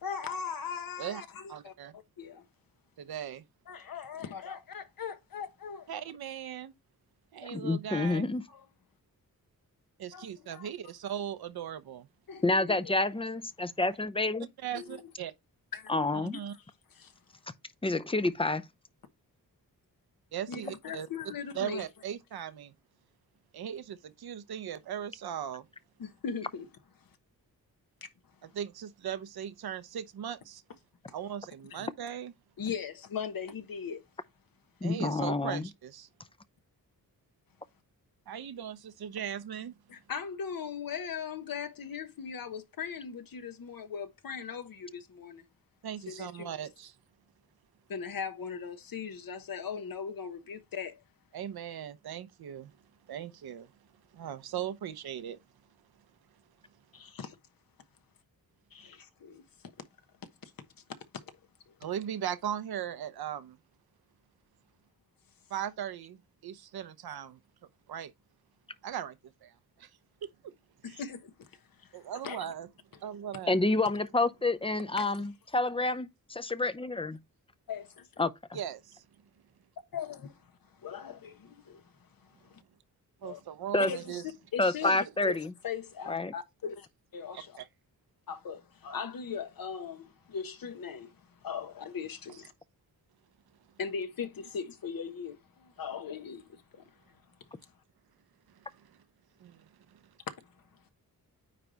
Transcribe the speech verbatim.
They have on there yeah. today. Hey, man. Hey, little guy. It's cute stuff. He is so adorable. Now, is that Jasmine's? That's Jasmine's baby? Jasmine? Yeah. Aw. Mm-hmm. He's a cutie pie. Yes, he yeah, is. Never had FaceTiming. And he's just the cutest thing you have ever saw. I think Sister Debbie said he turned six months. I want to say Monday. Yes, Monday he did. And he is so precious. How you doing, Sister Jasmine? I'm doing well. I'm glad to hear from you. I was praying with you this morning. Well, praying over you this morning. Thank you so much. Gonna have one of those seizures. I say, oh no, we're gonna rebuke that. Amen. Thank you. Thank you. I so appreciate it. We'll be back on here at um five thirty Eastern Standard Time. Right? I gotta write this down. Otherwise, I'm gonna. And do you want me to post it in um Telegram, Sister Brittany, or? Okay. Yes. Post the room. So it's, so it's five thirty. Right. Okay. I'll do your um your street name. Oh, okay. I'll do your street name. And then fifty-six for your year. Oh, okay.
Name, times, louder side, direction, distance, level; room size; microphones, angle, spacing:
voice 1, 0.0-2.4 3.7-5.9 7.4-7.5 8.5-8.6 10.1-10.7 12.3-12.9 14.7-15.1 15.7-15.9 16.9-17.1 20.5-21.8 26.0-26.7 31.7-31.9 32.6-34.0 39.9-45.4 46.1-46.5 47.9-51.0 56.9-57.3 58.7-59.4 60.4-60.5 67.1-67.2 70.8-71.5 71.8-71.9 72.2-72.5 75.0-75.1 77.7-78.1 79.9-80.5 80.8-82.6 83.2-83.4 83.9-84.2 84.5-85.4 85.6-86.9 87.1-87.6 88.3-92.5 93.8-96.8 100.4-100.5, left 6 dB, 70° left, 1.2 m, -39 dB
voice 2, 1.5-1.9 3.0-3.4 5.9-6.7 7.3-8.2 10.0-12.1 14.6-15.3 16.2-16.5 20.3-21.1 21.5-22.7 23.5-25.7 28.4-30.6 31.1-32.3 34.8-36.1 38.3-39.7 45.8-47.0 51.3-52.7 53.1-53.7 54.1-55.4 61.8-63.6 65.5-67.4 67.9-68.1 68.8-69.9 70.2-70.5 70.9-71.0 71.9-72.7 73.0-73.6 74.8-74.9 78.5-79.0 83.2-84.2 84.8-85.0 87.3-87.7 98.5-99.0 99.4-100.0, right 9 dB, 85° right, 0.9 m, -39 dB
voice 3, 7.4-8.4 12.4-14.5 15.9-16.4 17.8-18.6 34.8-35.7 73.5-77.2 78.2-78.6 83.7-83.9 84.6-85.5 86.1-86.3, left 2 dB, 15° left, 0.5 m, -29 dB
9.4 x 3.4 x 4.0 m
wide cardioid pair, 105°, 36 cm